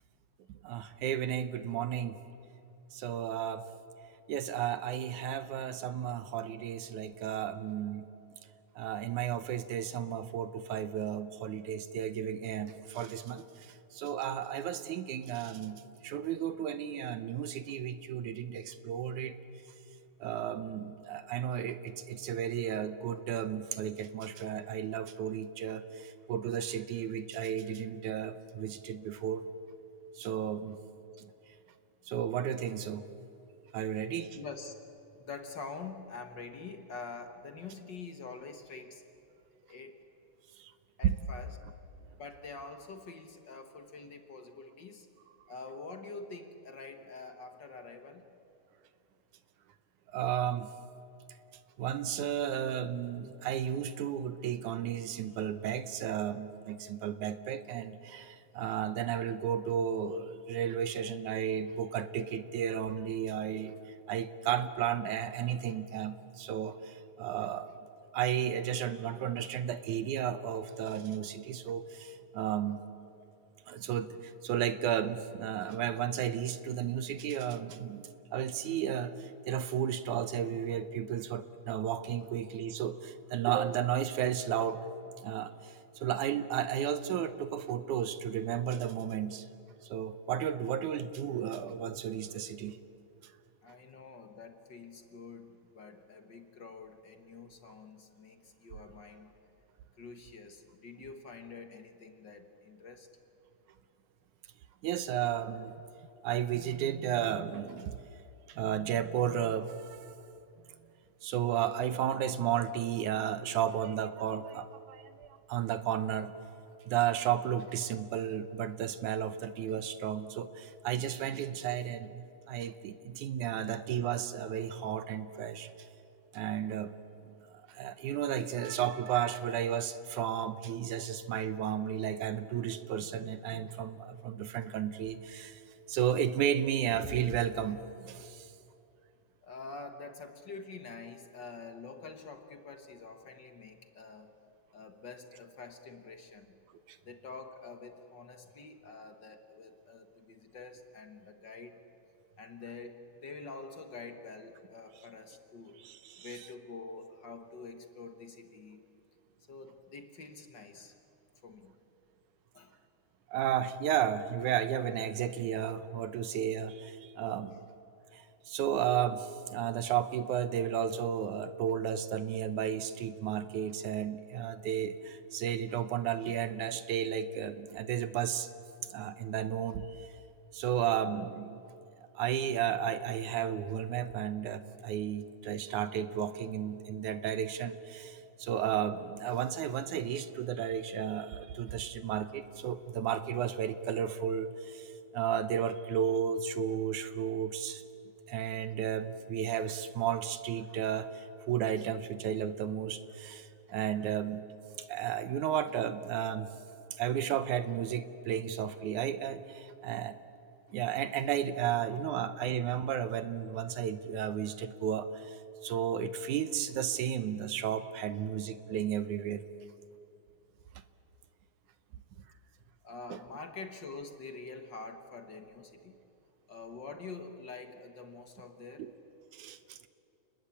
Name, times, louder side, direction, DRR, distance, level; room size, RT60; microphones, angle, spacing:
voice 1, 0.5-2.2 2.9-3.6 4.3-8.1 8.8-19.4 20.2-29.4 30.2-30.8 31.2-31.3 32.1-33.0 33.7-34.4 40.6-40.7 41.0-41.1 50.1-50.7 51.8-67.7 68.1-72.8 73.7-78.0 78.3-84.8 85.2-89.5 89.8-92.8 104.8-105.7 106.2-107.9 108.5-110.1 111.2-116.3 116.9-125.7 126.3-127.0 127.7-135.6 135.9-138.5 146.9-147.0 155.8-156.3 163.3-167.6 168.1-178.5 178.9-180.1 180.5-181.6 182.2-197.8 198.3-204.4 204.8-206.5 206.9-210.2 210.7-219.4 223.1-223.2 228.8-228.9 229.3-229.8, right 10 dB, 75° right, 12 dB, 2.2 m, -33 dB
voice 2, 34.3-34.7 35.2-39.0 39.7-40.0 41.0-41.6 42.2-45.1 45.5-48.3 93.6-99.3 100.0-103.1 139.4-144.3 144.7-146.5 147.0-151.8 152.4-155.8 156.2-158.9 159.5-160.9 161.4-161.7 162.5-162.8 218.1-218.4 222.8-226.0 226.5-228.9, left 4 dB, 50° left, 6 dB, 1.5 m, -46 dB
30.0 x 20.5 x 8.5 m, 2.8 s
omnidirectional pair, 3.7 m